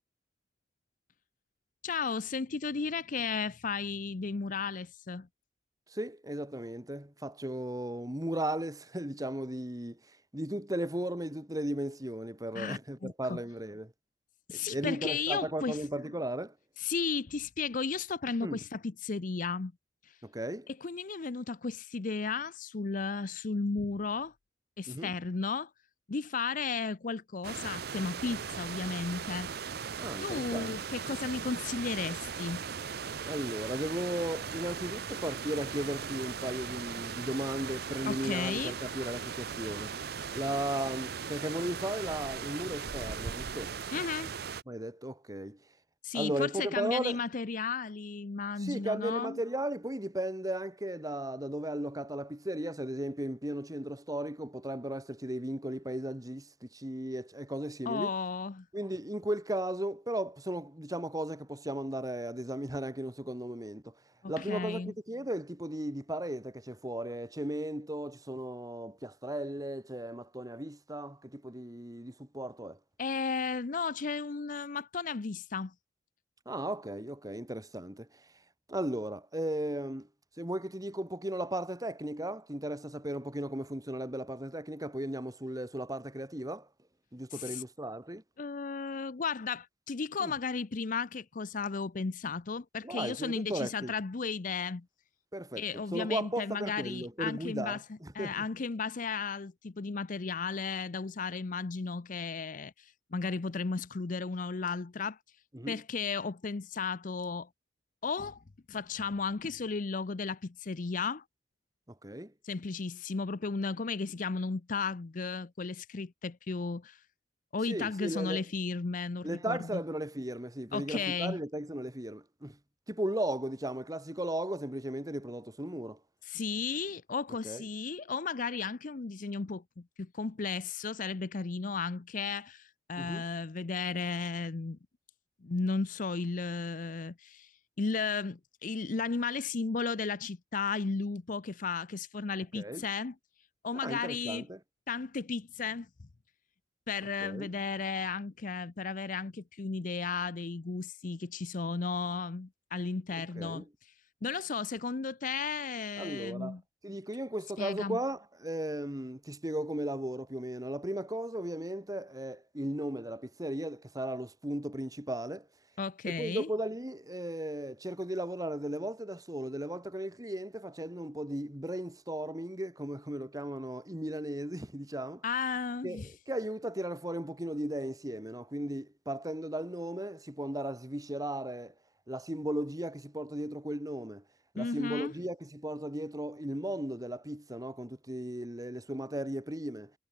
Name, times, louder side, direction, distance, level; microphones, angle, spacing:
voice 1, 1.8-5.3 12.5-13.4 14.5-15.8 16.8-19.7 20.1-20.2 20.8-24.3 24.8-25.7 26.1-29.5 30.2-32.6 38.1-38.8 43.9-44.3 46.0-49.4 57.9-58.7 64.2-64.9 73.0-75.7 87.3-87.6 88.4-94.9 95.6-97.8 98.1-105.2 105.7-107.5 108.0-111.2 112.4-117.0 117.5-119.8 120.7-121.4 126.3-134.8 135.4-137.5 137.8-143.1 143.6-144.4 144.9-145.9 146.9-153.6 154.2-156.6 157.6-158.0 165.8-166.5 175.2-176.1 184.6-185.1, left 5 dB, 45° left, 0.6 m, -34 dB
voice 2, 5.9-13.9 14.5-16.5 18.4-18.6 20.2-20.7 24.9-25.1 30.0-30.7 33.2-43.8 44.7-45.6 46.1-47.2 48.6-58.1 58.7-63.9 64.3-72.8 76.4-78.3 78.7-80.1 80.4-86.7 87.1-88.2 90.2-90.3 92.8-93.9 95.3-98.5 105.5-105.8 112.0-112.3 117.6-118.5 119.2-122.6 122.9-126.0 127.4-127.6 133.0-133.2 142.5-142.8 143.8-144.6 147.2-147.5 153.1-153.7 156.0-156.6 156.8-165.5 166.0-175.2 175.8-181.7 182.1-184.2 184.5-189.9, right 1 dB, 20° right, 2.9 m, -36 dB
sound 1, 27.4-44.6, right 6 dB, 55° right, 0.7 m, -38 dB
head